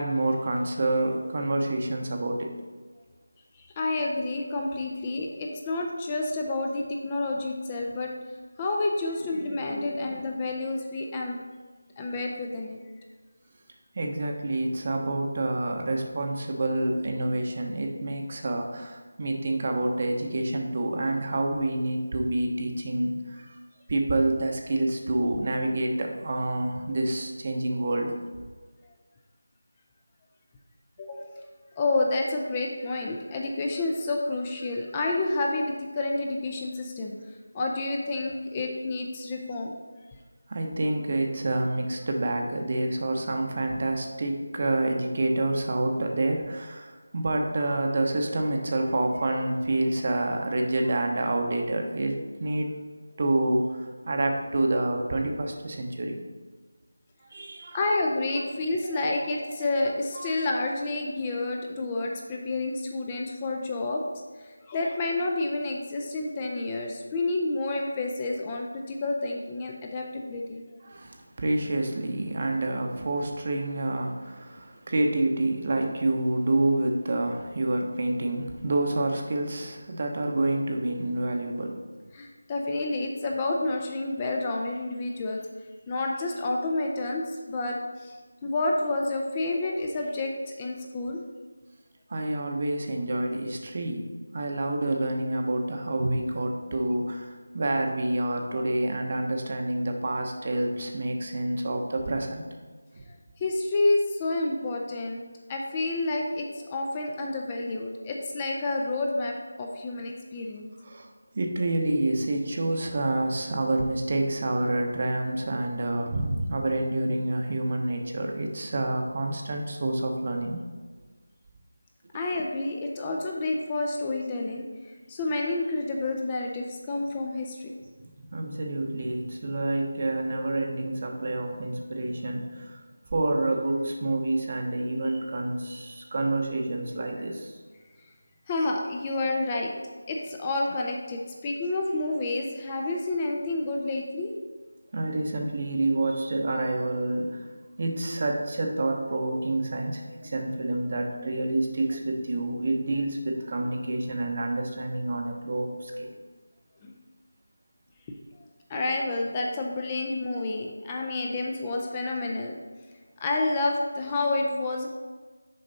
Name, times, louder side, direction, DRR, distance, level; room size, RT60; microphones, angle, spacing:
voice 1, 0.0-2.5 9.4-10.1 13.9-23.5 23.9-28.4 40.5-52.8 53.2-56.2 57.3-57.9 58.8-59.0 59.6-59.7 60.1-60.4 70.8-81.8 92.1-102.5 102.9-103.0 110.8-111.1 111.3-120.7 128.3-132.8 133.1-137.5 144.9-147.5 147.8-156.2, right 2 dB, 40° right, 3 dB, 0.9 m, -28 dB
voice 2, 3.6-8.1 8.6-11.4 12.0-12.8 31.0-31.4 31.8-37.1 37.5-39.7 57.7-64.0 64.4-70.6 82.1-85.4 85.9-88.2 88.4-90.3 90.6-91.2 103.4-105.2 105.5-110.7 122.1-124.6 125.1-127.7 138.5-139.7 140.1-144.3 156.8-156.9 158.7-162.6 163.2-164.9, left 2 dB, 20° left, 0 dB, 0.5 m, -29 dB
6.5 x 5.1 x 4.0 m, 1.4 s
figure-of-eight pair, 170°, 0 cm